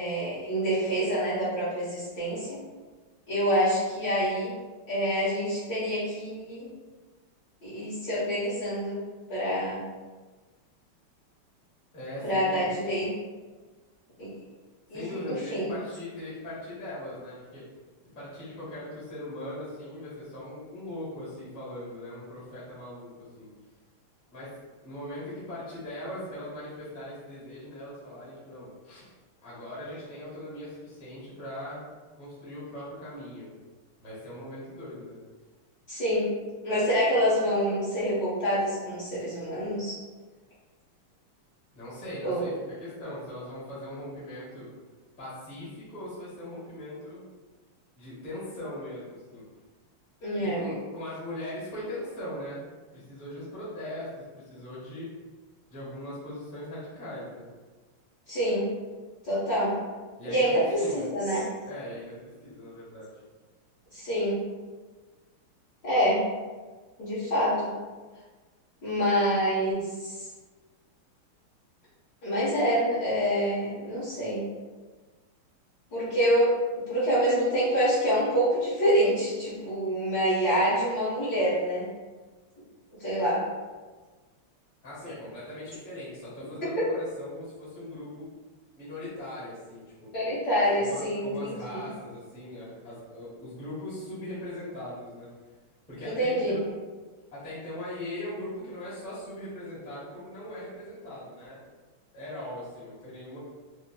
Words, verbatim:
eh, em defesa, né, da própria existência, eu acho que aí é, a gente teria que ir, ir se organizando para É, sem para dar dúvida. direito. E, Sem e, dúvida, teria que enfim, partir, teria que partir delas, né? Porque se partir de qualquer outro ser humano, assim, vai ser só um, um louco, assim, falando, né? Um profeta maluco, assim. Mas no momento em que partir delas, elas manifestarem esse desejo, né? Elas falarem que não, agora a gente tem autonomia suficiente para construir o próprio caminho. Vai ser um momento doido, né? sim. Mas será que elas vão ser revoltadas com os seres humanos? Não sei, não sei, Ou, fica a questão, se elas vão fazer um rompimento pacífico ou se vai ser um rompimento de tensão mesmo, assim. Porque é, com, com as mulheres foi tensão, né? Precisou de uns protestos, precisou de, de algumas posições radicais, né? sim, total. E E ainda ainda precisa. precisa, né? É, ainda precisa, na verdade. Sim, é, de fato. Mas, mas é, é, não sei. Porque, eu, porque ao mesmo tempo eu acho que é um pouco diferente, tipo, uma I A de uma mulher, né? Sei lá. Ah, sim, é completamente diferente. Só tô fazendo uma comparação como se fosse um grupo minoritário, assim, tipo, Solitária, como, a- sim, como as entendi. raças, assim, a- as- a- os grupos subrepresentados, né? Porque até Entendi. então, até então a I A é um grupo que não é só subrepresentado, como não é representado, né? At all, assim, não tem nenhuma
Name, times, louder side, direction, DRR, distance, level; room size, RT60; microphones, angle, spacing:
voice 1, 0.0-2.6 3.3-4.5 4.9-6.7 7.6-9.0 9.3-9.8 12.2-13.1 14.2-14.3 14.9-15.7 35.9-36.3 36.6-40.0 42.2-42.5 50.2-50.7 58.3-58.7 59.2-59.8 60.2-61.5 63.9-64.4 65.8-66.2 67.0-67.7 68.8-70.1 72.2-74.4 75.9-76.6 76.9-81.8 83.0-83.4 86.8-86.9 90.1-91.9 96.0-96.5, equal, 50° left, -12 dB, 1.4 m, -26 dB
voice 2, 11.9-12.8 14.9-17.6 18.1-23.5 24.3-29.1 29.4-31.8 32.2-33.5 34.0-35.2 41.7-42.5 42.8-44.7 45.2-47.2 47.9-49.4 50.4-52.6 52.9-55.1 55.7-57.5 60.2-61.1 61.6-63.1 84.8-88.3 88.8-90.1 90.7-95.3 95.9-96.7 97.3-101.6 102.1-103.4, left 1 dB, 25° left, -8 dB, 1.1 m, -40 dB
4.9 x 2.0 x 2.2 m, 1.3 s
omnidirectional pair, 2.4 m